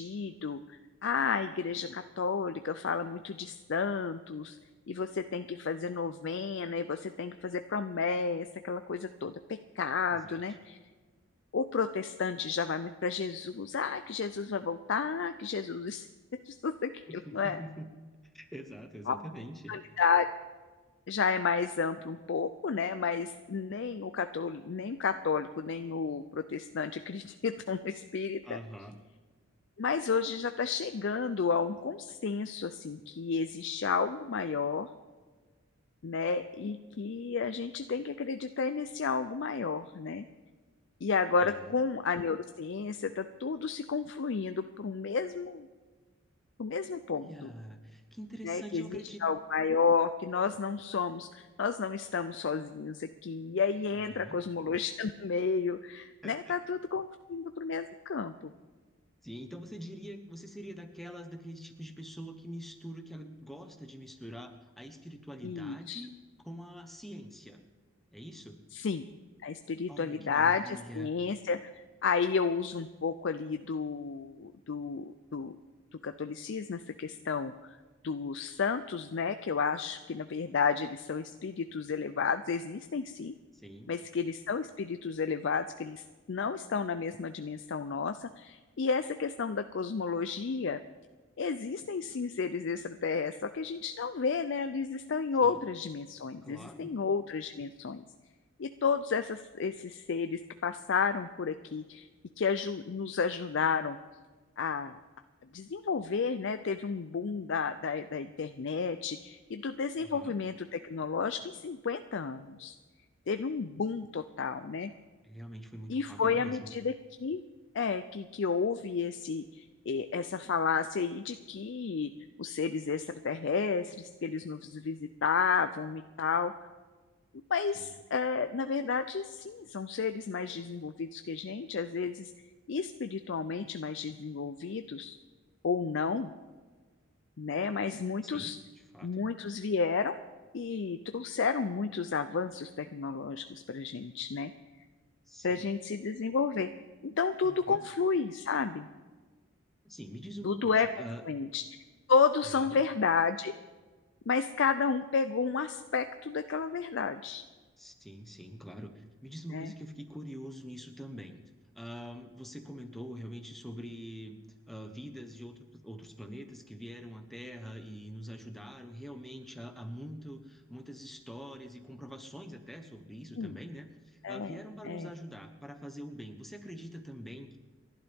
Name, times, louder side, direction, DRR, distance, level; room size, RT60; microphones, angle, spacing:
voice 1, 0.0-4.6 4.9-10.8 11.5-16.1 16.5-17.6 19.1-19.2 19.7-20.3 21.1-28.6 29.8-34.9 36.0-40.3 41.0-45.7 46.6-47.5 48.4-58.5 65.4-66.0 68.7-69.1 69.4-75.5 76.0-77.8 78.0-83.3 83.9-90.8 91.4-98.0 98.6-102.1 102.4-104.0 104.6-105.0 105.5-112.7 113.3-114.9 115.9-116.9 117.2-117.4 117.7-122.1 122.4-126.5 127.5-132.3 132.7-135.2 135.6-136.3 137.4-138.6 139.0-140.2 140.5-144.5 144.8-144.9 145.4-146.7 147.0-148.9 150.4-150.9 151.3-151.6 152.1-153.5 154.3-157.4 159.5-159.7 173.4-173.6 174.2-174.6 174.8-175.1, left 5 dB, 55° left, 10 dB, 0.4 m, -32 dB
voice 2, 17.1-17.9 18.3-19.8 28.4-29.0 41.4-41.7 47.1-49.2 54.1-54.4 56.2-56.6 59.2-66.1 66.4-67.6 68.1-68.6 69.9-71.1 83.5-83.9 95.4-95.6 96.4-96.9 110.0-110.3 115.2-116.7 127.7-127.9 137.8-138.0 138.3-138.5 138.9-139.3 145.3-145.7 147.4-147.8 149.8-151.2 152.5-152.7 157.8-161.4 161.7-164.4 164.7-177.6, equal, ahead, 5 dB, 1.0 m, -45 dB
29.0 x 11.5 x 3.5 m, 1.4 s
head